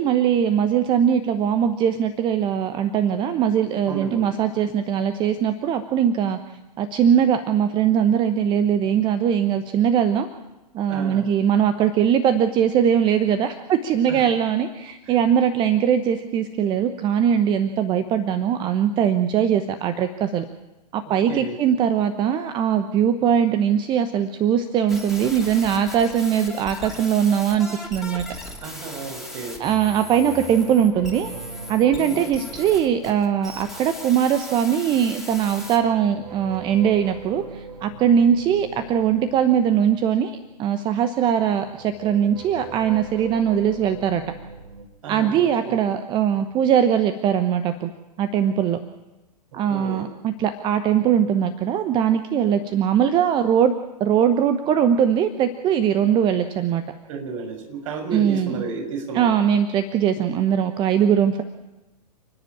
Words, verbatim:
మళ్ళీ మజిల్స్ అన్నీ ఇట్లా వార్మప్ చేసినట్టుగా ఇలా అంటాం గదా! మజిల్ అదేంటి అవునండి. అవును. మసాజ్ చేసినట్టుగా అలా చేసినప్పుడు అప్పుడింకా ఆహ్, చిన్నగా మా ఫ్రెండ్స్ అందరైతే లేదు లేదు ఏం కాదు, ఏం కాదు చిన్నగా ఎళ్దాం. ఆహ్, ఆ! మనకి మనం అక్కడికెళ్లి పెద్ద చేసేదేం లేదు గదా! చిన్నగా ఎళ్దాం అని ఇగ అందరూ అట్లా ఎంకరేజ్ చేసి తీసుకెళ్లారు. కానీ అండి ఎంత భయపడ్డానో అంత ఎంజాయ్ చేశా ఆ ట్రెక్ అసలు. ఆ ఓకే. పైకెక్కిన తర్వాత ఆ వ్యూ పాయింట్ నుంచి అసలు చూస్తే ఉంటుంది నిజంగా ఆకాశం మీద ఆకాశంలో ఉన్నామా అనిపించిందన్నమాట. ఆహా! ఓకే. ఆ! ఆ పైన ఒక టెంపుల్ ఉంటుంది. అదేంటంటే హిస్టరీ ఆహ్, అక్కడ కుమారస్వామి తన అవతారం ఆహ్, ఎండ్ అయినప్పుడు అక్కడి నుంచి అక్కడ ఒంటికాలు మీద నుంచొని ఆహ్, సహస్రార చక్రం నుంచి ఆయన శరీరాన్ని వదిలేసి వెళ్తారట. ఆహా! అది ఓకే. అక్కడ ఆహ్, పూజారి గారు చెప్పారన్నమాట అప్పుడు ఆ టెంపుల్‌లో. ఓకే. ఆహ్, అట్లా ఆ టెంపుల్ ఉంటుందక్కడ. దానికి ఎళ్ళొచ్చు. మామూలుగా రోడ్ రోడ్ రూట్ కూడా ఉంటుంది. ట్రెక్ ఇది రెండు వెళ్ళొచ్చన్నమాట. రెండు వెళ్ళొచ్చు. కాకపోతే మీరు హ్మ్. తీసుకున్నది ఆ! తీసుకున్నారన్నమాట. మేము ట్రెక్ చేసాం అందరం. ఒక ఐదుగురం ఫ్రె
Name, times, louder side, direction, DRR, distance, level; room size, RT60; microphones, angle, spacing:
voice 1, 0.0-6.4 6.8-10.3 10.7-20.5 20.9-28.2 29.6-31.3 31.7-44.2 45.1-47.9 48.2-48.8 49.5-53.7 54.0-56.8 58.1-58.6 59.1-61.4, right 8 dB, 20° right, 10 dB, 1.0 m, -21 dB
voice 2, 3.8-4.3 10.9-11.3 14.1-14.2 15.0-15.2 21.0-21.6 28.6-29.6 32.1-32.3 45.0-45.8 49.5-50.0 57.1-59.4, right 4 dB, 50° right, 3 dB, 6.1 m, -33 dB
sound 1, 24.9-35.8, left 1 dB, ahead, 2.7 m, -38 dB
sound 2, 30.3-34.4 35.3-41.0 41.4-44.8, right 4 dB, 75° right, 3.2 m, -41 dB
29.5 x 10.5 x 8.6 m, 1.1 s
figure-of-eight pair, 110°, 21 cm